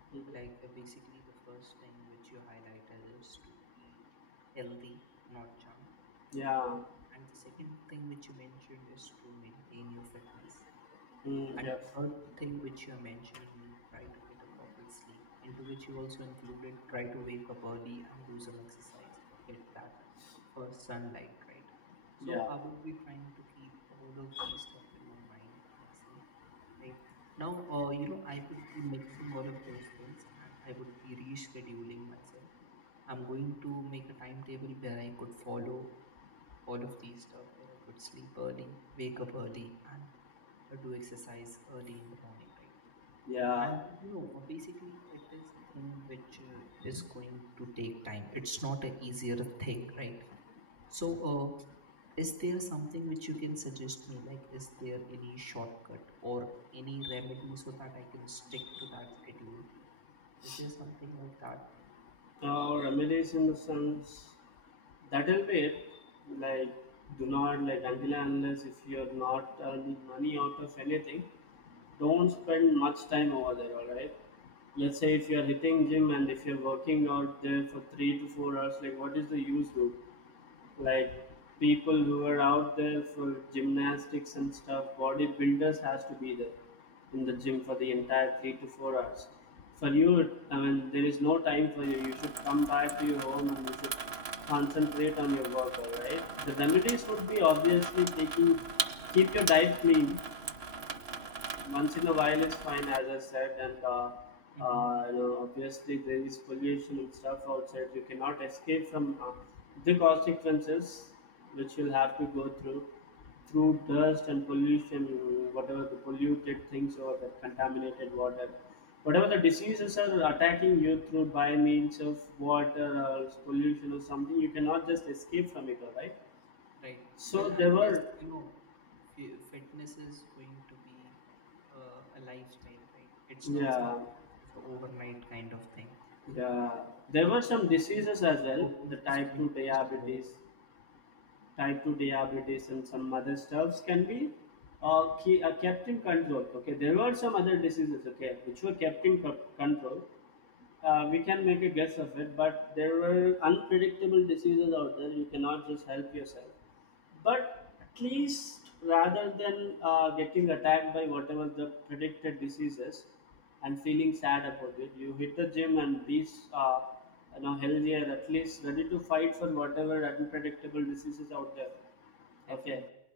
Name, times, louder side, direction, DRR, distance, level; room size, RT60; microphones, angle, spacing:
voice 1, 0.2-4.0 4.5-5.0 5.3-5.9 7.1-10.5 11.6-11.7 11.9-14.2 14.6-19.1 19.5-19.9 20.5-21.6 22.3-23.3 23.6-24.6 24.9-26.2 26.8-26.9 27.4-32.5 33.1-35.9 36.7-40.1 40.7-42.7 43.6-45.4 45.7-50.1 50.9-51.5 52.2-56.5 56.7-59.6 60.4-61.6 67.8-68.0 98.4-98.7 104.5-104.9 126.8-127.0 127.3-127.9 128.2-128.5 129.2-131.1 131.6-133.9 134.5-135.9 137.2-137.3 137.7-138.0 138.6-140.2 144.8-145.1 172.5-172.9, equal, 80° right, 5 dB, 4.7 m, -43 dB
voice 2, 6.3-6.8 11.2-11.8 22.2-22.5 24.3-24.6 43.3-43.8 57.0-57.2 58.5-58.9 60.4-60.6 62.4-64.0 65.1-65.8 66.3-66.7 67.2-68.6 68.9-71.2 72.0-74.1 74.8-77.7 78.0-79.9 80.8-81.1 81.6-86.5 87.1-89.1 89.8-93.9 94.5-98.6 99.1-100.2 101.7-104.1 104.6-109.3 109.9-111.0 111.5-112.8 113.5-118.5 119.0-126.1 127.2-128.1 133.5-134.0 136.3-138.6 139.1-140.2 141.6-144.3 144.8-148.3 148.6-150.0 150.8-156.3 157.2-157.4 158.0-158.6 158.8-162.9 163.6-166.2 166.5-166.8 167.3-171.7 172.5-172.8, left 4 dB, 85° left, 9 dB, 1.5 m, -30 dB
Water tap faucet / Sink (filling or washing), 91.8-103.0, right 5 dB, 60° right, 1.2 m, -40 dB
29.5 x 21.0 x 5.2 m, 0.78 s
omnidirectional pair, 1.3 m